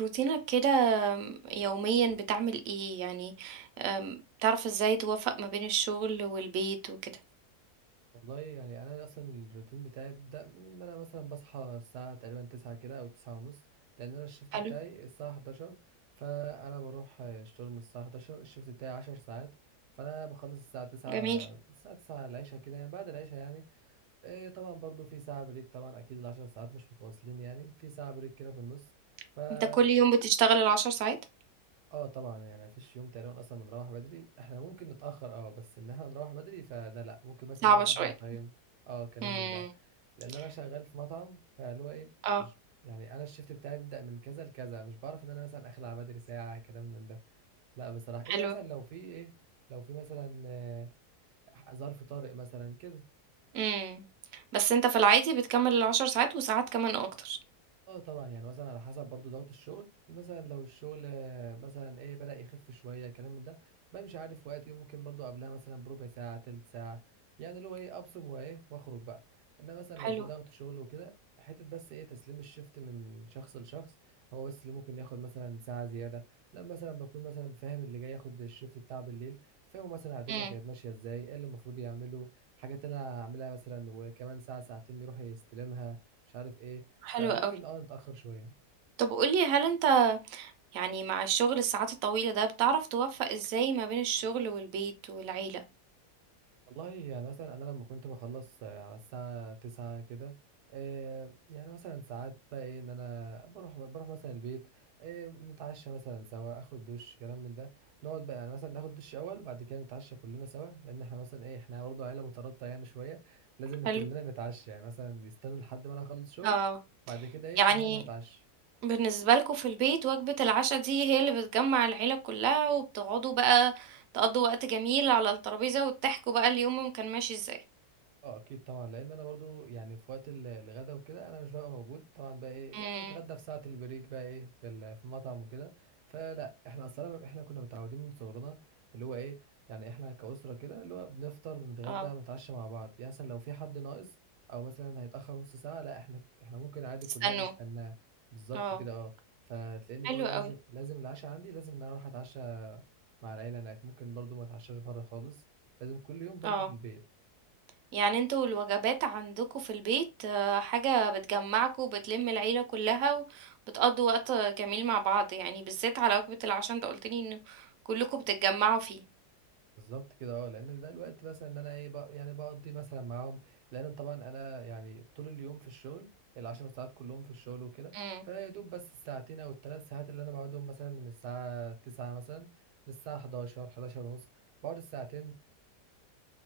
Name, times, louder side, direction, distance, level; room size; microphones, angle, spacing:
voice 1, 0.0-7.1 14.5-14.7 21.1-21.5 29.8-31.2 37.6-38.1 39.2-39.7 42.2-42.4 48.3-48.5 53.5-54.0 54.3-57.4 70.0-70.3 80.3-80.5 87.0-87.5 89.0-95.6 113.9-114.0 116.4-116.8 117.6-118.0 118.8-127.6 132.7-133.2 141.9-142.0 147.2-147.5 148.5-148.8 150.0-150.5 156.4-156.7 157.9-169.0 177.9-178.3, right 7 dB, 70° right, 0.8 m, -29 dB
voice 2, 8.2-13.6 14.0-19.5 20.0-23.6 24.2-28.8 29.4-29.9 31.9-38.5 38.9-39.6 40.2-42.1 42.4-42.5 42.8-47.2 47.8-49.3 49.7-50.9 51.5-53.0 57.9-67.0 67.4-69.2 69.6-71.1 71.4-73.9 74.3-76.2 76.5-79.4 79.7-82.3 82.6-86.0 86.3-86.8 87.2-88.5 96.7-100.3 100.7-116.6 117.1-118.4 128.2-139.4 139.7-144.1 144.5-147.9 148.3-149.1 149.5-152.8 153.2-155.4 155.8-157.0 169.8-176.1 176.3-182.5 182.9-184.2 184.6-185.3, right 6 dB, 85° right, 1.2 m, -42 dB
2.8 x 2.1 x 2.9 m
omnidirectional pair, 1.7 m